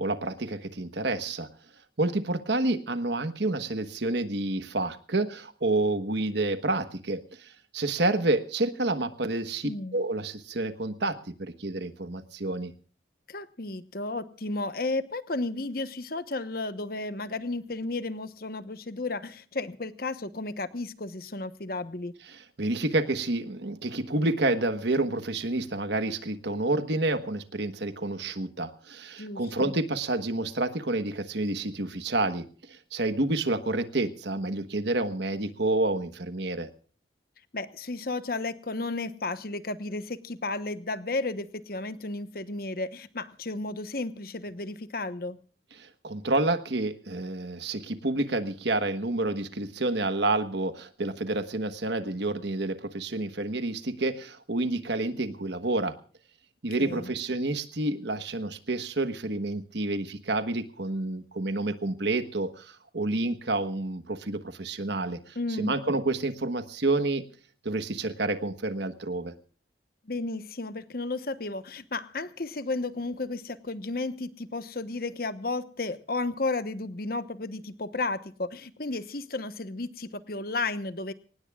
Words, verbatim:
o la pratica che ti interessa. Molti portali hanno anche una selezione di F A Q o guide pratiche. Se serve, cerca la mappa del sito Mh. o la sezione contatti per richiedere informazioni. Capito, ottimo. E poi con i video sui social dove magari un infermiere mostra una procedura, cioè in quel caso come capisco se sono affidabili? Verifica che, si- che chi pubblica è davvero un professionista, magari iscritto a un ordine o con esperienza riconosciuta. Confronta Giusto. i passaggi mostrati con le indicazioni dei siti ufficiali. Se hai dubbi sulla correttezza, meglio chiedere a un medico o a un infermiere. Beh, sui social, ecco, non è facile capire se chi parla è davvero ed effettivamente un infermiere, ma c'è un modo semplice per verificarlo? Controlla che eh, se chi pubblica dichiara il numero di iscrizione all'albo della Federazione Nazionale degli Ordini delle Professioni Infermieristiche o indica l'ente in cui lavora. I veri Ok. professionisti lasciano spesso riferimenti verificabili con- come nome completo o link a un profilo professionale. Se Mm. mancano queste informazioni, dovresti cercare conferme altrove. Benissimo, perché non lo sapevo, ma anche seguendo comunque questi accorgimenti ti posso dire che a volte ho ancora dei dubbi, no? Proprio di tipo pratico. Quindi esistono servizi proprio online dove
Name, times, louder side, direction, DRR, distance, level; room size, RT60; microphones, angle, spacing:
voice 1, 0.0-1.5 2.0-12.7 22.3-36.7 45.8-56.0 56.6-67.2 67.6-69.3, right 2 dB, 70° right, 10 dB, 1.3 m, -29 dB
voice 2, 9.6-10.0 13.3-22.1 29.2-29.7 37.5-45.4 56.8-57.1 65.4-65.7 70.1-81.1, left 2 dB, 55° left, 12 dB, 1.1 m, -33 dB
24.5 x 19.0 x 2.4 m, 0.42 s
head